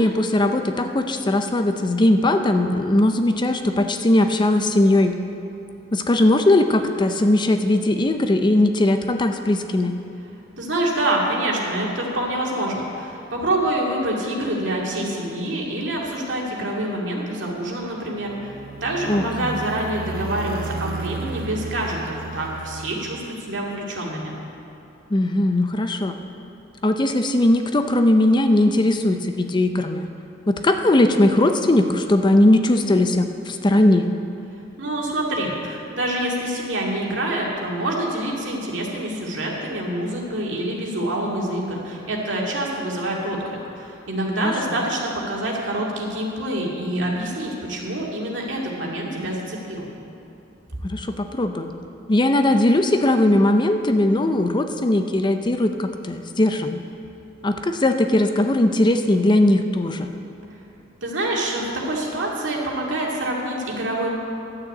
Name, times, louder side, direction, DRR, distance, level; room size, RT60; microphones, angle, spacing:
voice 1, 0.0-5.1 5.9-10.0 19.1-19.2 19.5-19.6 25.1-26.1 26.8-30.1 30.5-34.1 44.4-44.6 50.8-51.7 52.1-56.8 57.4-60.1, left 1 dB, 25° left, 7 dB, 0.5 m, -19 dB
voice 2, 10.6-18.6 18.8-24.3 34.8-49.9 61.0-64.1, right 1 dB, 75° right, -2 dB, 2.2 m, -26 dB
sound 1, 18.0-23.8, right 3 dB, 50° right, 0.4 m, -34 dB
11.5 x 6.5 x 8.3 m, 2.9 s
head